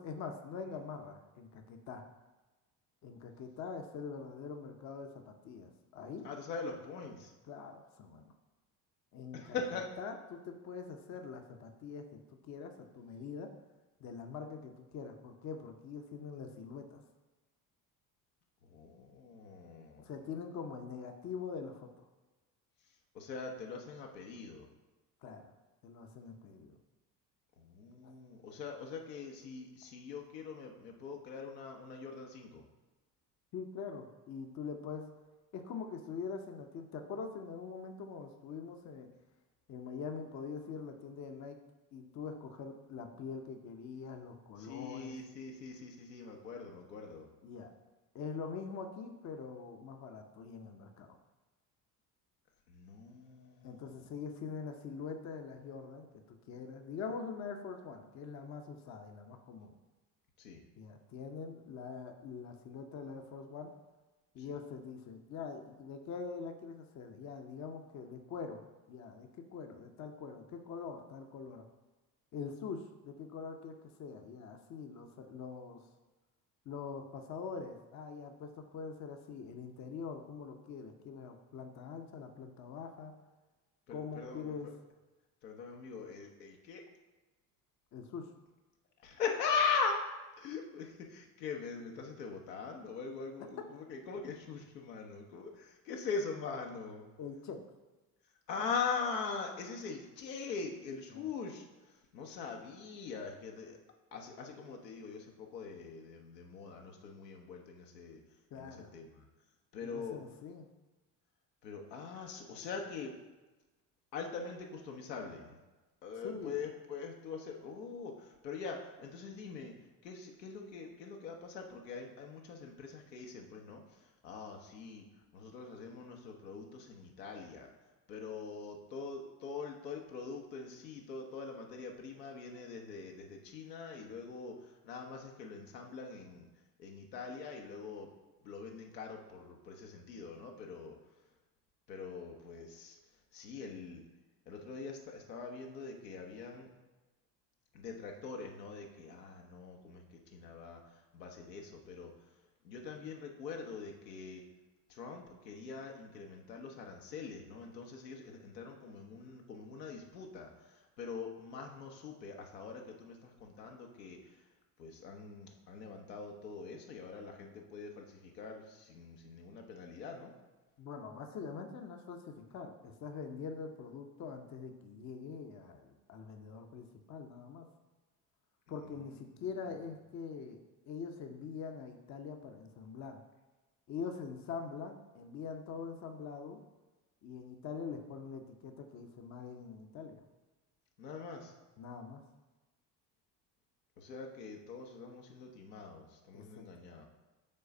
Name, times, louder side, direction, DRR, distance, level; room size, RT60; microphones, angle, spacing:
voice 1, 0.0-2.1 3.0-6.3 7.5-8.3 9.1-9.6 10.0-13.5 14.0-17.0 20.0-22.0 25.2-25.5 25.8-26.8 28.0-28.1 33.5-35.0 35.5-39.1 39.7-41.6 41.9-45.1 47.4-47.7 48.1-51.2 53.6-59.7 60.8-63.7 64.3-68.6 68.9-71.6 72.3-75.8 76.7-83.1 83.9-84.7 87.9-88.3 97.2-97.6 101.1-101.3 108.5-108.9 109.8-110.7 116.2-116.6 170.8-177.7 178.7-180.6 180.9-183.2 183.9-186.6 187.2-190.2 191.8-192.2 196.3-196.7, left 5 dB, 35° left, 5 dB, 0.7 m, -44 dB
voice 2, 6.2-7.3 9.3-9.9 18.6-20.0 23.1-24.7 27.6-32.6 44.6-47.3 52.7-54.1 60.4-60.6 83.9-84.7 85.4-86.8 89.0-90.0 90.4-97.1 98.5-103.8 104.1-108.2 108.5-109.3 109.7-110.2 111.6-113.2 114.1-115.6 116.0-119.8 120.0-125.0 125.3-127.7 128.1-136.5 136.8-138.1 138.4-141.0 141.9-143.0 143.3-144.0 144.5-146.7 147.7-152.1 152.6-154.4 154.9-164.4 164.8-170.3 178.7-179.1 191.0-191.5 194.0-197.1, left 5 dB, 75° left, 1 dB, 1.0 m, -42 dB
5.4 x 4.0 x 5.3 m, 1.2 s
figure-of-eight pair, 55°, 50 cm